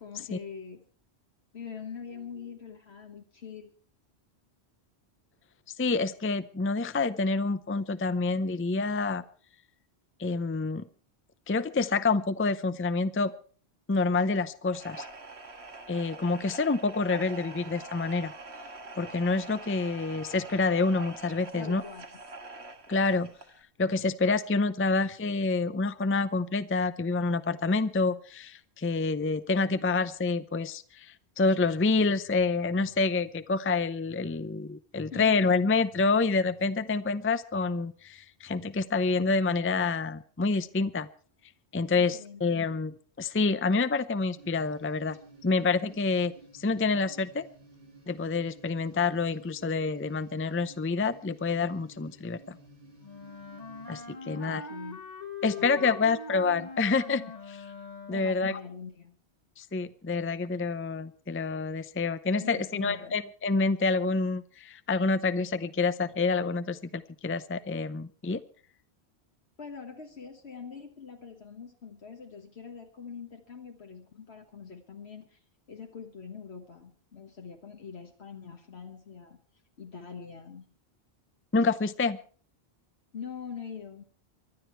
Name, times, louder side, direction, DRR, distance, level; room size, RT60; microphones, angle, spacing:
voice 1, 0.0-0.8 1.5-3.7 21.5-22.1 35.1-35.4 41.9-42.8 45.1-45.2 54.2-55.0 55.6-56.1 58.1-59.2 62.4-63.1 69.6-75.4 75.7-79.4 79.8-80.7 83.1-84.0, left 6 dB, 70° left, 3 dB, 1.7 m, -44 dB
voice 2, 5.8-9.2 10.2-10.8 11.5-13.3 13.9-15.0 15.9-18.3 18.9-21.8 22.9-23.3 23.8-41.1 41.7-45.2 45.4-47.5 48.1-52.6 53.9-54.6 55.4-57.7 58.1-58.6 59.6-68.4 81.5-82.2, left 4 dB, 15° left, 13 dB, 0.5 m, -27 dB
sound 1, 14.7-23.6, right 3 dB, 75° right, 1.9 m, -44 dB
sound 2, 44.4-54.0, right 2 dB, 55° right, 2.2 m, -54 dB
Wind instrument woodwind instrument, 53.0-58.5, left 4 dB, 40° left, 1.5 m, -42 dB
24.0 x 11.0 x 4.5 m, 0.42 s
omnidirectional pair, 1.1 m